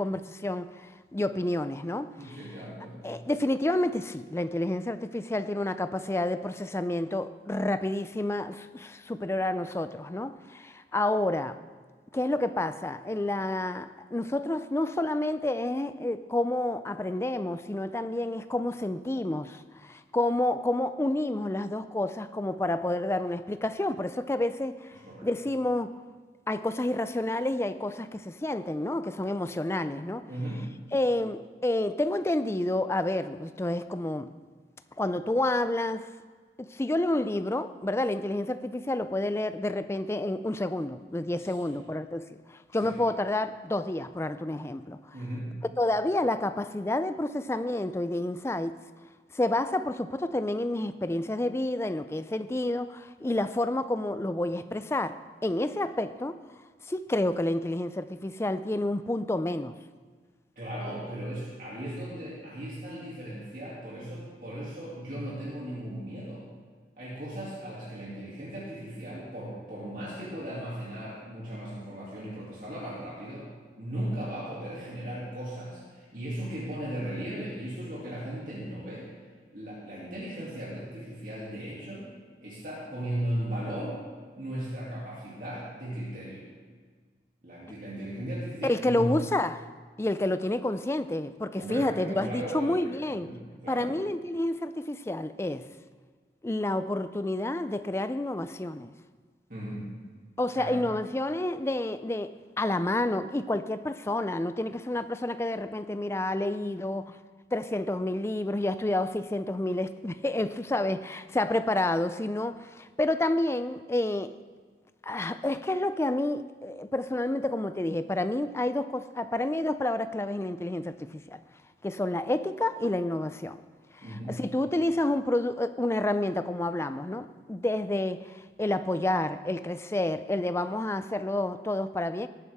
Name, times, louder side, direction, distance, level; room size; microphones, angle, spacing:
voice 1, 0.0-2.4 3.0-11.6 12.1-26.0 26.5-30.3 30.9-34.3 35.0-36.1 36.6-45.2 45.8-48.8 49.3-56.4 56.9-59.8 88.6-89.7 90.0-93.3 93.7-95.7 96.4-98.9 100.4-107.2 107.5-114.4 115.0-121.4 121.8-123.6 123.9-132.3, left 1 dB, 15° left, 0.3 m, -29 dB
voice 2, 2.2-3.1 25.1-25.3 30.3-30.6 41.4-41.8 42.8-43.0 45.1-45.5 60.6-66.4 66.9-73.5 73.8-79.1 79.5-82.1 82.4-84.0 84.4-86.5 87.4-89.1 91.6-94.0 99.5-99.8 100.5-100.9 124.0-124.4, right 1 dB, 50° right, 2.6 m, -37 dB
18.5 x 9.4 x 3.5 m
head